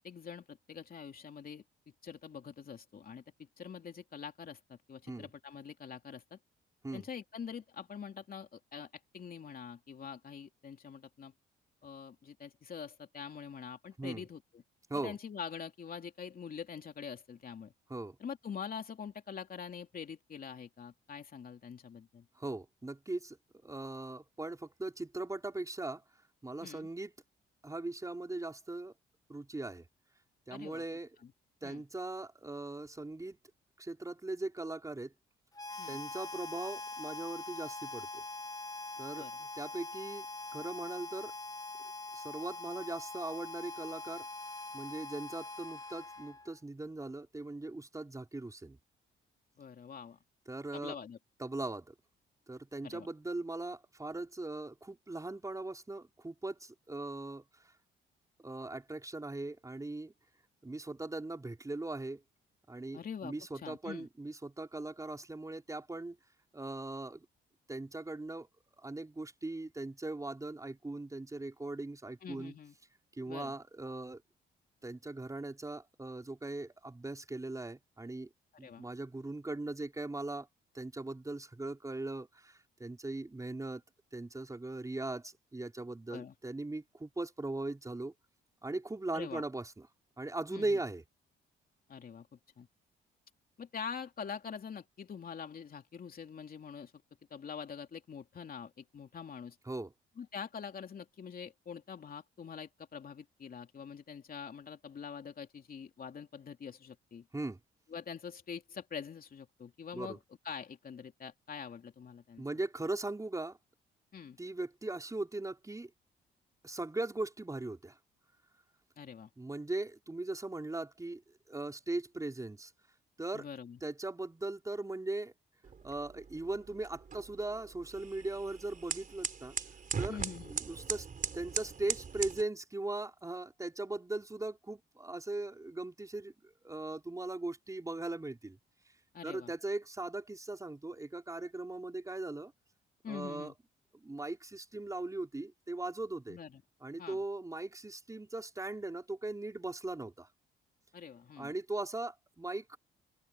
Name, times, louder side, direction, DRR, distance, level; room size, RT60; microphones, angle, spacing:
voice 1, 0.0-1.6 2.0-6.4 6.9-11.3 11.8-14.6 14.9-17.7 18.2-22.3 26.6-26.9 30.5-30.8 31.2-31.3 31.6-31.8 35.8-36.0 39.1-39.4 49.6-50.2 50.7-51.2 52.8-53.1 62.9-64.1 72.2-72.8 73.3-73.6 78.6-78.9 86.1-86.3 89.1-89.4 90.5-90.8 91.9-92.7 93.6-96.9 97.3-99.6 100.2-107.3 107.9-110.2 110.4-112.4 114.1-114.4 119.0-119.3 123.3-123.8 130.1-130.6 139.1-139.5 143.0-143.5 146.3-146.6 147.0-147.2 150.9-151.5, left 7 dB, 45° left, 3.0 m, -45 dB
voice 2, 22.3-23.4 23.6-26.0 26.4-27.1 27.6-28.9 29.3-29.8 30.5-31.1 31.6-33.4 33.8-35.1 35.9-38.2 39.0-39.2 39.6-40.2 40.5-41.3 42.1-44.3 44.7-48.8 50.5-51.0 51.4-51.9 52.5-57.4 58.4-60.1 60.6-62.2 62.7-66.2 66.5-67.2 67.7-68.5 68.8-72.5 73.2-74.2 74.8-78.3 78.6-80.5 80.7-83.8 84.1-88.1 88.6-89.7 90.2-91.0 99.7-99.9 107.3-107.6 109.9-110.2 112.4-113.6 114.4-115.9 116.6-118.0 119.4-121.2 121.5-122.7 123.2-123.5 123.8-125.3 125.8-129.6 130.0-130.2 130.5-131.1 131.3-138.6 139.2-142.5 143.1-143.5 143.9-146.4 146.8-150.3 151.4-152.8, right 2 dB, 15° right, 4.9 m, -39 dB
Harmonica, 35.5-46.6, left 2 dB, 20° left, 1.6 m, -43 dB
sound 1, 125.6-132.4, right 6 dB, 40° right, 4.6 m, -40 dB
open air
cardioid pair, 90°, 20 cm